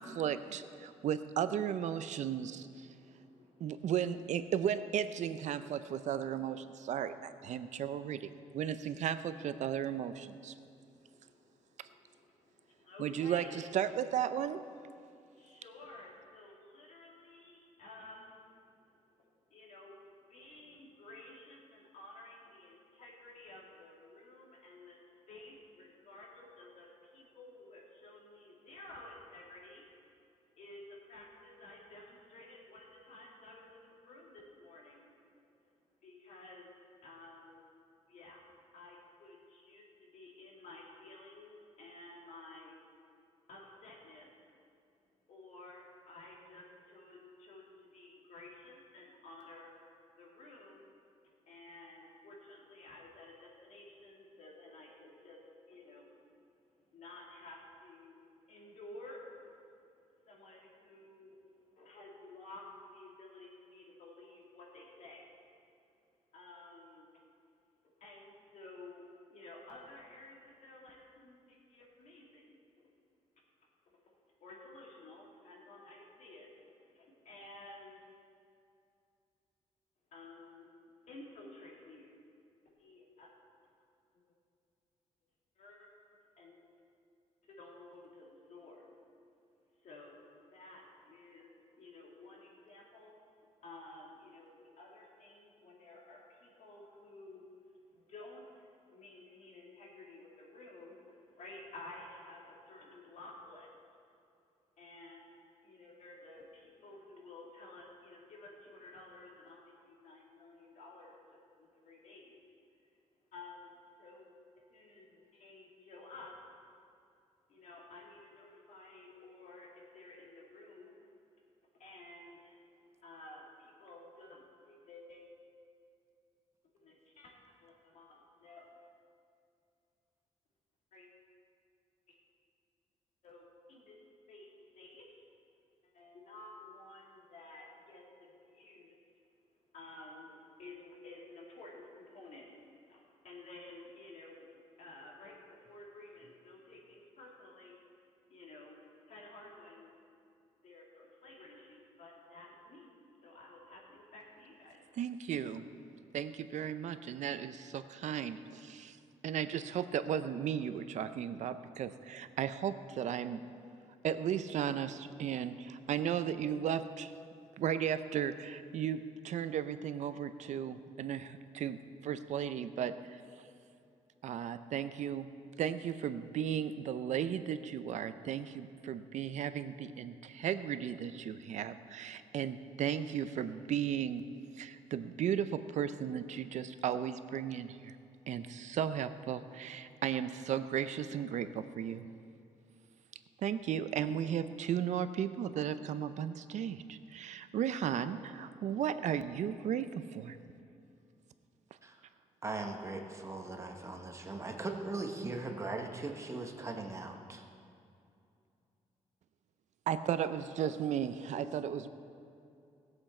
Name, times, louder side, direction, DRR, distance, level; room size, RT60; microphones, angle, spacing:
voice 1, 0.0-2.9 3.6-10.5 13.0-14.6 155.0-155.6 156.1-159.0 159.2-163.4 164.0-167.1 167.6-171.8 172.0-173.2 174.2-175.3 175.6-184.2 184.6-188.0 188.3-192.0 193.4-199.8 200.1-200.4 209.9-211.9, right 9 dB, 75° right, 12 dB, 0.5 m, -35 dB
voice 2, 2.8-3.9 7.2-7.3 8.4-8.5 10.5-13.6 15.1-18.5 18.9-20.0 20.3-25.0 25.3-29.8 30.6-35.1 36.0-36.7 37.0-37.7 38.1-38.4 38.7-42.8 43.5-44.3 45.3-49.7 50.2-50.9 51.5-55.4 55.7-56.1 56.9-59.2 60.3-61.4 61.7-65.3 66.3-67.2 68.0-69.0 69.3-72.5 74.4-76.6 76.9-78.0 80.1-80.7 81.0-82.1 82.8-83.3 84.1-84.4 85.6-85.9 86.4-86.6 87.5-88.9 89.8-93.2 93.6-97.4 97.9-103.7 104.8-111.2 111.6-112.4 112.8-112.9 113.3-114.3 114.7-116.3 117.5-120.9 121.8-122.6 123.0-125.2 126.7-127.3 127.6-128.7 130.9-131.1 133.2-134.0 134.3-135.2 135.9-139.0 139.7-144.5 144.8-147.8 148.3-148.8 149.1-149.9 150.6-152.9 153.2-154.8, left 2 dB, 75° left, -2 dB, 2.6 m, -53 dB
voice 3, 202.4-207.4, right 2 dB, 25° right, 3 dB, 1.1 m, -39 dB
19.0 x 7.9 x 4.3 m, 2.5 s
cardioid pair, 130°, 12 cm